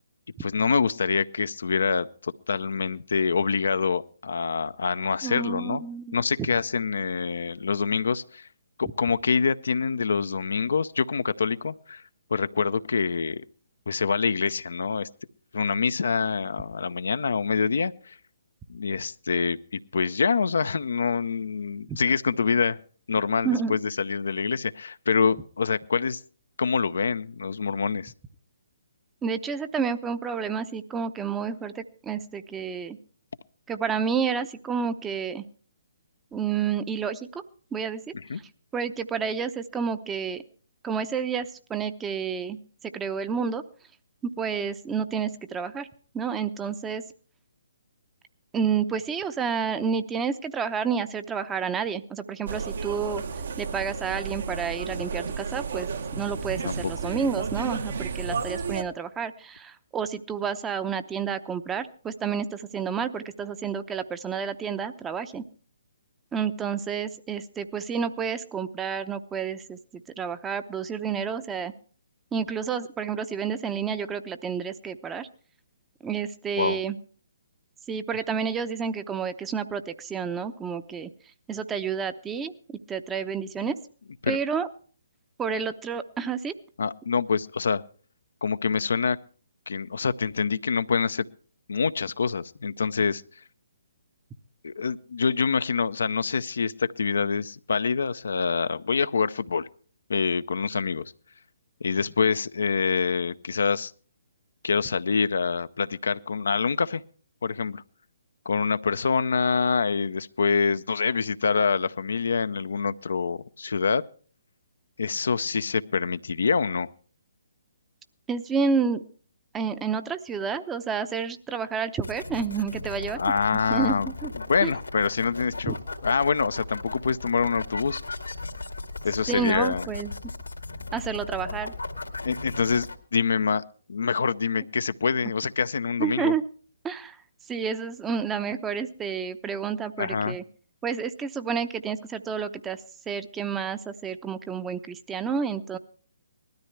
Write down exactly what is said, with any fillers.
y pues no me gustaría que estuviera totalmente obligado a, a no hacerlo, ¿no? Mm, No sé qué hacen eh, los domingos, co- como qué idea tienen de los domingos. Yo como católico, pues recuerdo que pues se va a la iglesia, ¿no? Este, una misa a la mañana o mediodía y este, y pues ya, o sea, no sigues con tu vida normal después de salir de la iglesia. Pero, o sea, ¿cuál es, cómo lo ven los mormones? De hecho, ese también fue un problema así como que muy fuerte, este, que, que para mí era así como que mm, ilógico, voy a decir, Ujú, porque para ellos es como que, como ese día se supone que se creó el mundo, pues no tienes que trabajar, ¿no? Entonces, mm, pues sí, o sea, ni tienes que trabajar ni hacer trabajar a nadie. O sea, por ejemplo, si tú le pagas a alguien para ir a limpiar tu casa, pues no lo puedes hacer los domingos, ¿no? Ajá, porque la estarías poniendo a trabajar. O si tú vas a una tienda a comprar, pues también estás haciendo mal porque estás haciendo que la persona de la tienda trabaje. Entonces, este, pues sí, no puedes comprar, no puedes, este, trabajar, producir dinero, o sea, incluso, por ejemplo, si vendes en línea, yo creo que la tendrías que parar. wow. Este, sí, porque también ellos dicen que como que es una protección, ¿no? Como que eso te ayuda a ti y te trae bendiciones, Pero, pero por el otro, ajá, sí. ah, no, pues, o sea, como que me suena que, o sea, te entendí que no pueden hacer muchas cosas. Entonces, eh, yo, yo me imagino, o sea, no sé si esta actividad es válida, o sea, voy a jugar fútbol eh, con unos amigos y después eh, quizás quiero salir a platicar con, a un café, por ejemplo, con una persona y después, no sé, visitar a la familia en alguna otra ciudad. ¿Eso sí se permitiría o no? Es bien en, en otra ciudad, o sea, hacer trabajar al chofer que te va a llevar. Ah, bueno, pero si no tienes chu... Ah, bueno, o sea, tampoco puedes tomar un autobús. Eso Sí, no, sería... pues hacerlo trabajar. E- Entonces, dime más, mejor dime qué se puede, o sea, qué hacen un domingo. Sí, esa es un- la mejor este, pregunta Ajá, porque, pues es que supone que tienes que hacer todo lo que te acerque más a ser como que un buen cristiano, entonces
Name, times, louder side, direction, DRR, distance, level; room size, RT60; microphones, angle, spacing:
voice 1, 0.4-5.8 6.1-8.5 8.8-12.0 12.3-13.4 13.9-15.1 15.5-18.2 18.7-22.8 23.1-26.2 26.6-28.1 38.1-38.4 56.6-56.9 76.6-76.8 84.2-84.4 86.8-87.8 88.4-89.2 89.7-91.3 91.7-93.2 94.6-99.7 100.1-101.1 101.8-103.9 104.6-107.0 107.4-107.8 108.5-114.0 115.0-116.9 123.2-124.1 124.5-125.7 126.0-128.0 129.0-129.9 132.2-133.6 133.9-136.3 140.0-140.4, left 5 dB, 70° left, 14 dB, 0.6 m, -25 dB
voice 2, 5.2-6.2 21.9-22.0 23.4-23.7 29.2-33.0 33.7-35.4 36.3-37.4 37.7-38.0 38.3-38.4 38.7-40.4 40.8-42.6 42.9-43.6 44.4-45.9 46.1-47.0 48.5-53.2 53.6-55.9 56.2-65.4 66.3-69.8 70.2-71.7 72.3-75.3 76.0-77.0 77.9-81.1 81.5-82.5 82.9-83.7 84.3-84.7 85.4-86.5 118.3-119.0 119.5-123.2 123.7-124.0 124.2-124.3 124.6-124.7 125.7-125.8 129.3-130.1 130.9-131.7 136.0-136.4 136.8-137.2 137.5-140.4 140.8-142.8 143.1-145.8, right 6 dB, 15° right, 11 dB, 0.7 m, -30 dB
sound 1, 52.5-58.8, right 5 dB, 60° right, 1.1 m, -32 dB
sound 2, 122.0-132.9, left 3 dB, 90° left, 2.2 m, -37 dB
19.5 x 13.0 x 3.3 m, 0.42 s
figure-of-eight pair, 140°, 0 cm